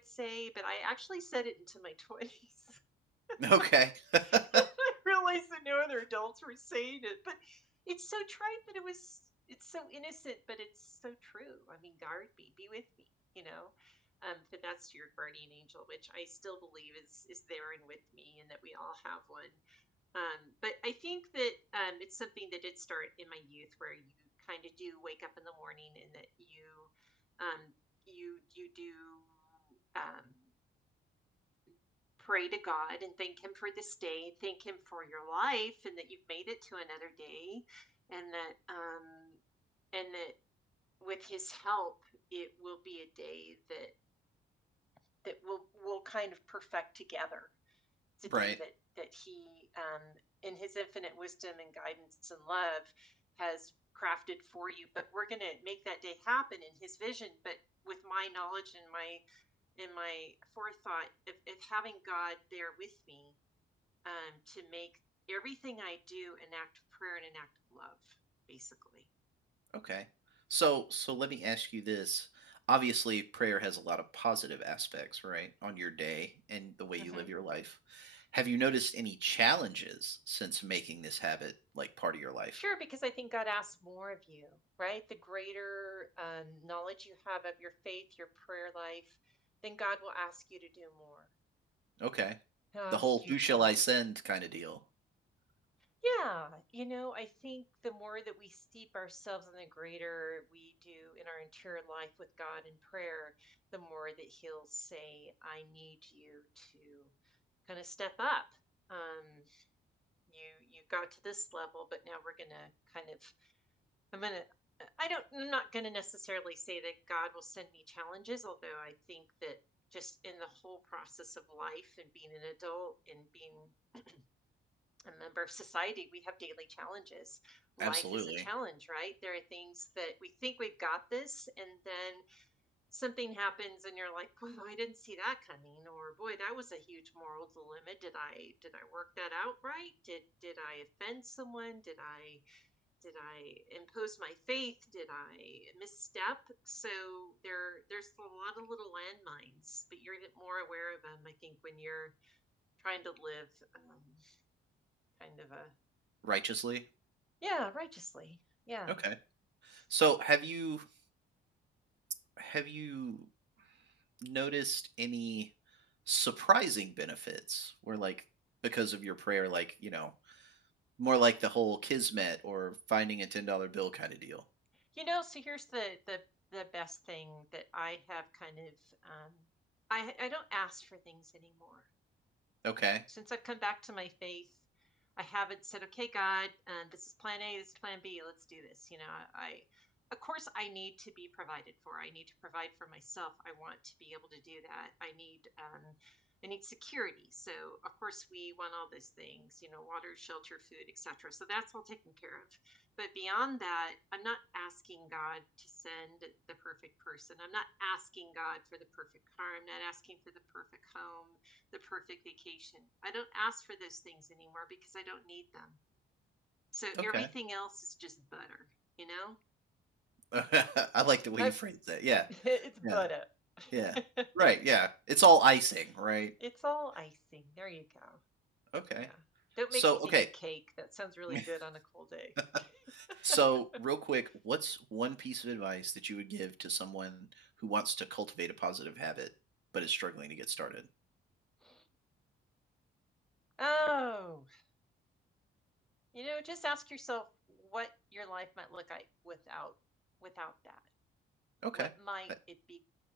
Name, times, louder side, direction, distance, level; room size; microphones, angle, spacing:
voice 1, 0.0-2.8 3.3-3.4 4.5-9.2 9.6-10.7 11.0-12.8 13.4-14.0 14.2-19.8 20.1-26.9 27.4-27.7 28.1-29.2 29.9-30.3 31.7-31.8 32.2-39.4 39.9-40.3 41.0-41.9 42.3-43.9 45.2-47.5 48.2-48.7 49.0-57.6 57.8-59.4 59.8-61.1 61.5-63.3 64.0-64.9 65.3-66.7 67.0-68.1 68.5-69.0 77.0-77.3 82.5-89.2 89.6-91.3 92.7-93.7 96.0-102.1 102.4-107.1 107.7-108.5 108.9-109.6 110.3-113.3 114.1-114.4 114.8-119.6 119.9-123.7 123.9-124.2 125.0-132.4 132.9-142.6 143.0-152.3 152.8-153.5 153.7-154.3 155.2-155.7 157.4-158.4 158.7-159.0 159.7-159.8 175.0-176.2 176.5-178.7 179.0-179.4 179.9-181.8 183.1-184.4 185.2-189.9 190.1-192.2 192.5-196.2 196.4-202.0 202.2-206.3 206.6-206.7 207.1-209.0 209.4-210.2 210.5-214.7 214.9-215.7 216.7-218.6 219.0-219.4 221.4-221.5 222.3-223.3 223.6-224.5 226.4-228.2 229.0-229.2 229.6-229.8 230.4-232.7 233.1-233.4 241.6-241.8 243.6-244.6 246.1-249.7 250.2-250.8 251.7-252.8, right 1 dB, ahead, 0.9 m, -43 dB
voice 2, 3.4-4.6 48.3-48.6 69.8-70.0 70.5-82.6 92.0-92.3 92.9-94.8 127.8-128.4 156.2-156.8 158.9-159.1 159.7-160.8 162.4-163.2 164.2-165.5 166.1-168.1 168.6-170.1 171.0-174.4 182.6-183.0 216.9-217.3 220.3-222.3 222.8-223.0 223.7-224.0 224.4-226.3 228.7-229.1 229.7-230.2 231.3-231.5 232.4-232.6 232.9-237.3 237.6-239.3 239.7-240.8 251.6-251.9, right 5 dB, 65° right, 0.9 m, -32 dB
6.4 x 4.6 x 6.3 m
cardioid pair, 90°, 20 cm